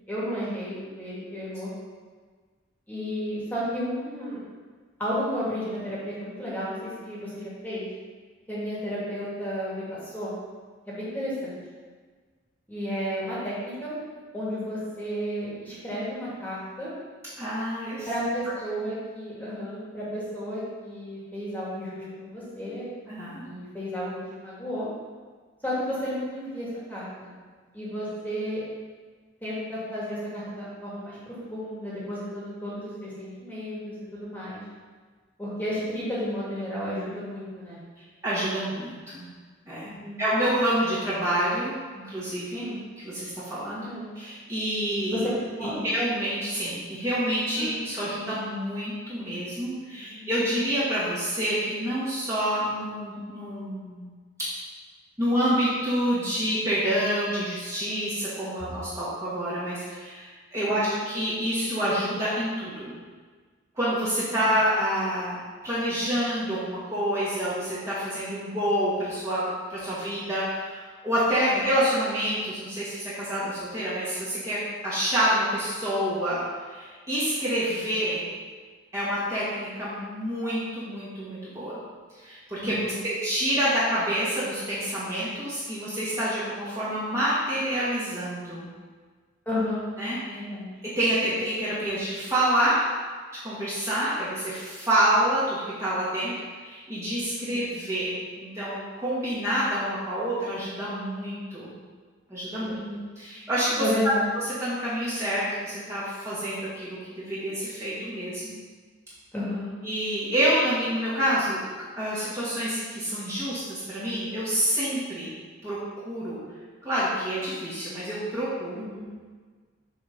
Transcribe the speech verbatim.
Eu não errei, foi ele que errou. E só que um algo que eu aprendi na terapia que é muito legal, não sei se você já fez, que a minha terapeuta me passou, que é bem interessante. E é uma técnica onde você escreve uma carta Ah, eu pra sei qual é. pessoa que aham, pra pessoa que fez algo injusto com você Aham. e fez algo que te magoou, só que você nunca envia essa carta. E você tenta fazer essa carta da forma mais profunda, depositando todos os seus sentimentos e tudo mais. Porque a escrita, de modo geral, ajuda muito, né. Ajuda muito. É. É o meu ramo de trabalho, inclusive, que você está falando, Hum. e Você é e psicóloga? realmente sim, e realmente isso ajuda muito mesmo. Eu diria pra você que não só no no no âmbito de perdão, de justiça, como é o nosso tópico agora, mas eu acho que isso ajuda em tudo. Quando você tá, ah, planejando alguma coisa, você tá fazendo um goal pra sua pra sua vida, ou até relacionamentos, não sei se você é casada ou solteira, mas se você quer achar uma pessoa, escrever é uma técnica muito, muito, muito boa. Porque Uhum. você tira da cabeça dos pensamentos e você está de alguma forma materializando. Aham, Né. verdade. E tem a te tem terapias de falar, de conversar, que aí você fala tudo que tá lá dentro, e de escrever. Então, combinada uma com a outra ajuda muito, ajuda muito. Uhum. Eu acho que É você tá verdade. você tá no caminho certo, você tá fazendo aquilo que deveria ser feito mesmo. Aham. E eu, na mi no meu caso, hã, situações que são injustas pra mim, eu sempre procuro claro que é difícil, mas eu procuro Uhum.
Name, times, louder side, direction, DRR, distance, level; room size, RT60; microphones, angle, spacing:
voice 1, 0.1-1.7 2.9-4.4 5.0-7.9 8.5-10.3 10.9-11.5 12.7-13.9 14.3-16.9 18.1-22.9 23.4-24.9 25.6-27.3 27.7-28.6 29.4-34.6 35.4-37.8 39.8-40.2 42.5-42.8 43.8-44.1 45.1-45.3 45.6-45.9 47.5-47.8 48.1-48.2 50.1-50.3 60.6-61.0 64.3-64.5 82.6-83.0 89.5-89.9 90.2-90.7 97.4-97.6 102.6-103.0 103.8-104.2 109.3-109.7 118.8-119.1, equal, 10° left, -9 dB, 2.0 m, -32 dB
voice 2, 17.4-18.1 23.1-23.5 38.2-39.3 39.7-39.9 40.2-42.6 43.0-43.9 44.2-45.2 45.6-54.1 54.4-54.5 55.2-62.9 63.7-65.4 65.6-78.2 78.9-81.8 82.1-82.8 83.0-88.7 90.0-90.4 91.0-92.8 93.4-96.3 96.6-101.7 102.3-102.7 103.2-103.8 104.6-108.5 109.8-111.6 112.0-115.3 115.6-116.4 116.8-118.9, equal, 15° right, -10 dB, 1.7 m, -28 dB
6.5 x 4.5 x 5.3 m, 1.5 s
head